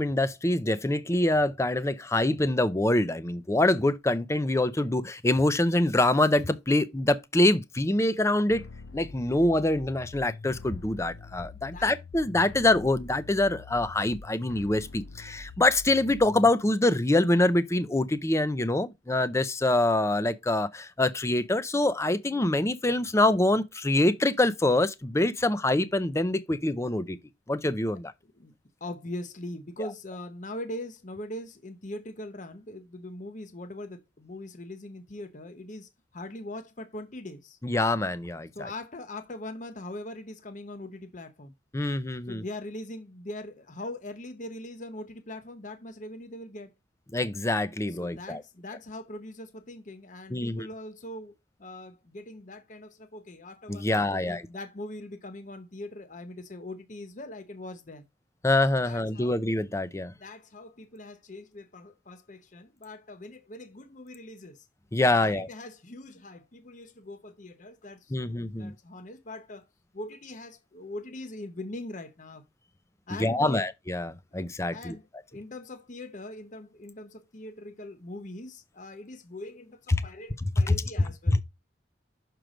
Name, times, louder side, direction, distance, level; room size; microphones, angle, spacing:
voice 1, 0.0-8.6 8.9-27.2 27.5-28.1 37.6-38.5 41.7-42.4 47.1-48.4 50.3-50.7 53.7-54.4 58.4-60.1 64.9-65.5 68.1-68.7 73.2-74.9 80.6-80.7, left 1 dB, 15° left, 0.5 m, -25 dB
sound 1, 8.5-16.5, left 3 dB, 85° left, 0.6 m, -45 dB
voice 2, 28.2-28.5 28.8-37.6 38.5-41.5 42.3-46.7 47.9-58.0 58.8-59.4 60.2-64.7 65.2-69.6 69.9-72.4 73.1-73.7 74.3-74.4 74.7-81.4, left 1 dB, 40° left, 0.8 m, -41 dB
6.4 x 4.6 x 5.0 m
head